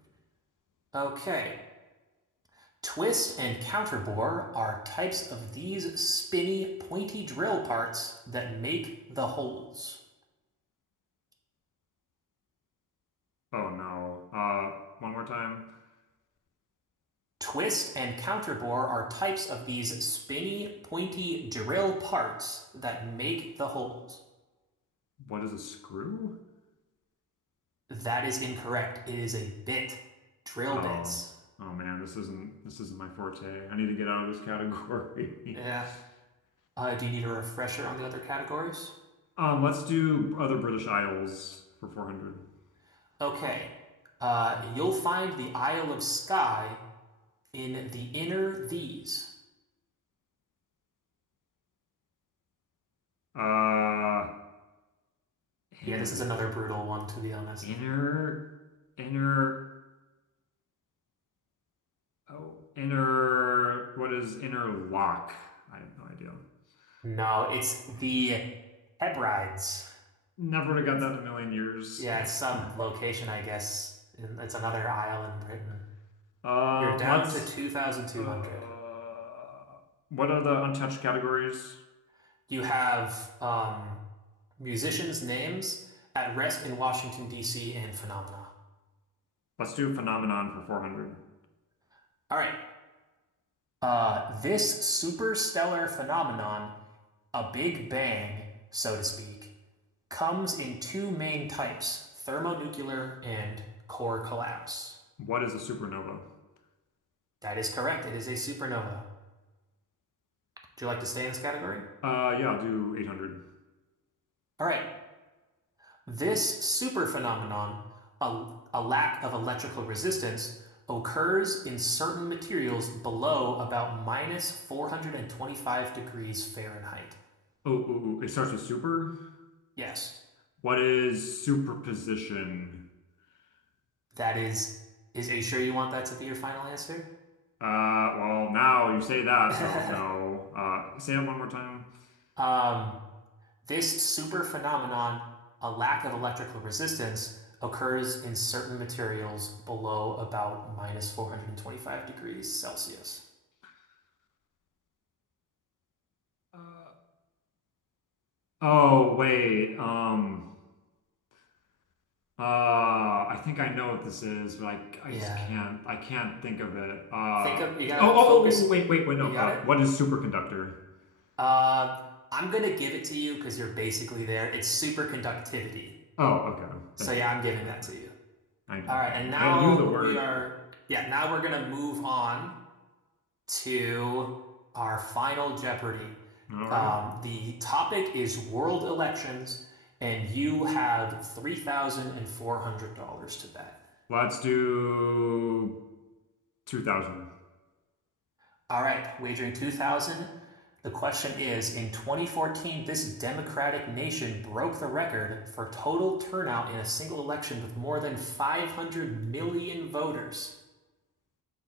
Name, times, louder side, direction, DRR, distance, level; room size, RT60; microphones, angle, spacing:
voice 1, 0.9-1.6 2.6-10.0 17.4-24.2 27.9-30.0 30.5-31.3 35.5-35.9 36.8-38.9 43.2-43.7 44.2-46.8 47.5-49.3 55.9-57.7 67.0-68.5 69.0-70.0 72.0-75.8 76.8-78.7 82.5-84.0 84.6-85.8 86.1-88.5 92.3-92.6 93.8-96.7 97.3-98.4 98.7-99.4 100.1-105.0 107.4-109.0 110.8-111.8 114.6-114.9 115.8-117.8 118.2-118.5 118.7-120.5 120.9-127.1 129.8-130.1 134.2-134.7 135.1-137.1 139.5-140.0 142.4-143.0 143.7-145.2 145.6-147.3 147.6-153.2 165.1-165.5 167.4-168.6 169.2-169.6 171.4-172.0 172.3-175.9 177.0-178.1 178.9-180.5 180.9-182.5 183.5-184.3 184.7-186.1 186.7-193.7 198.7-210.5, equal, 10° right, 2 dB, 0.5 m, -32 dB
voice 2, 13.5-15.6 25.3-26.4 30.7-31.1 31.6-35.6 39.4-42.4 53.3-54.3 55.7-56.2 57.6-58.4 59.0-59.6 62.3-66.4 70.4-72.3 72.5-72.6 76.4-77.3 78.2-79.8 80.1-81.8 89.6-91.2 105.2-106.2 112.0-113.4 127.6-129.1 130.6-132.8 137.6-141.8 156.5-156.9 158.6-160.4 162.4-170.8 176.2-177.1 178.7-179.0 179.4-180.2 186.5-186.9 194.1-195.8 196.7-197.3, left 6 dB, 65° left, 8 dB, 0.6 m, -28 dB
6.4 x 4.1 x 3.8 m, 1.1 s
wide cardioid pair, 165°, 34 cm